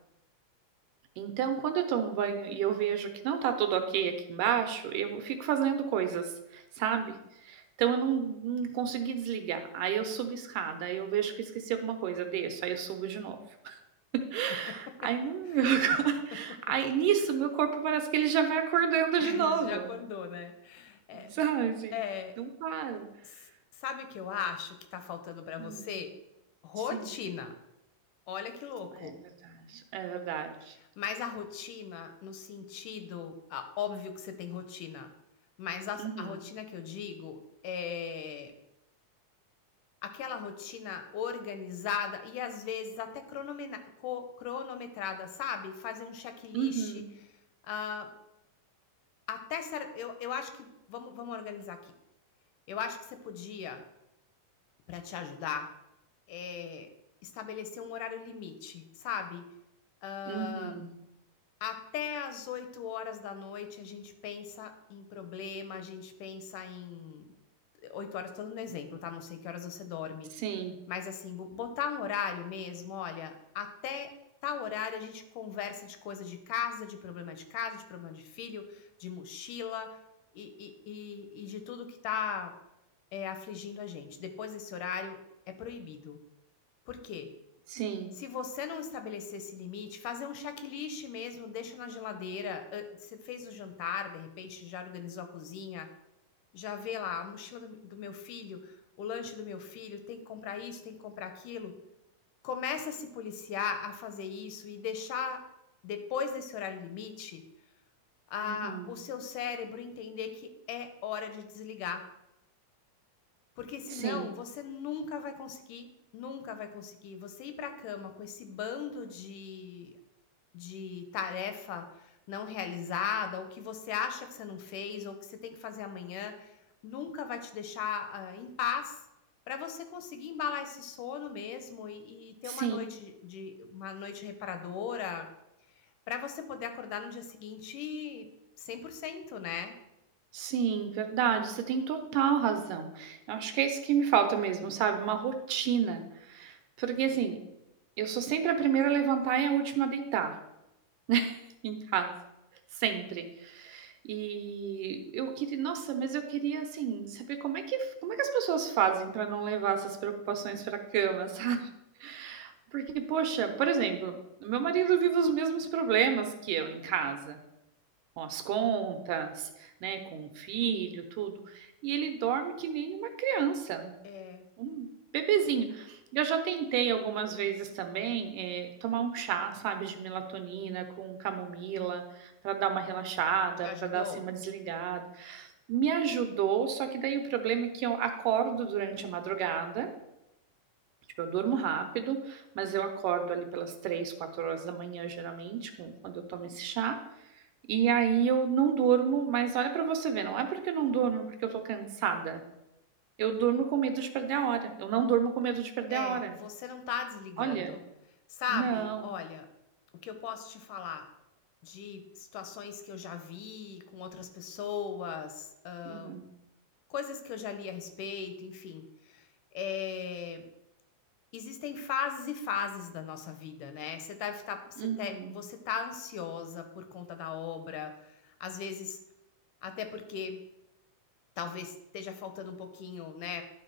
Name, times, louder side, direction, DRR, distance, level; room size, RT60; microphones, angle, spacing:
voice 1, 1.2-7.2 7.4-13.4 13.6-13.8 14.1-20.0 21.1-22.0 22.4-23.1 25.6-26.0 26.9-27.1 28.9-29.2 29.4-30.8 36.0-36.4 46.5-47.1 60.3-60.9 70.4-70.8 87.7-88.1 108.4-109.0 113.9-114.3 132.4-132.8 140.3-147.4 148.0-150.4 151.1-152.2 152.7-161.7 162.0-167.4 168.2-173.9 174.6-174.9 175.1-189.9 191.2-197.0 197.7-202.4 203.2-206.3 207.4-207.8 208.5-209.1 215.9-216.3 224.8-225.3, right 8 dB, 90° right, 7 dB, 2.4 m, -30 dB
voice 2, 19.2-21.3 21.9-22.5 23.2-23.4 23.8-26.2 26.6-27.5 28.3-29.1 31.0-35.1 35.6-37.4 37.6-38.5 40.0-47.0 47.7-48.1 49.3-51.9 52.7-53.8 54.9-55.7 56.3-56.9 57.2-59.5 60.0-60.8 61.6-67.3 67.8-70.3 70.9-74.1 74.4-80.0 80.3-82.5 83.1-85.2 85.5-86.2 86.9-87.3 88.2-95.9 96.5-101.7 102.4-105.4 105.8-107.4 108.3-112.0 113.6-115.9 116.1-119.9 120.5-126.6 126.8-129.0 129.5-135.3 136.1-138.3 138.6-139.8 174.0-174.5 183.6-184.2 205.9-207.8 208.3-209.5 210.0-211.1 211.6-216.1 216.9-219.3 219.5-220.5 221.3-229.0 229.6-230.4 231.4-233.4, left 7 dB, 85° left, 7 dB, 2.3 m, -38 dB
11.0 x 4.8 x 4.6 m, 0.88 s
omnidirectional pair, 3.7 m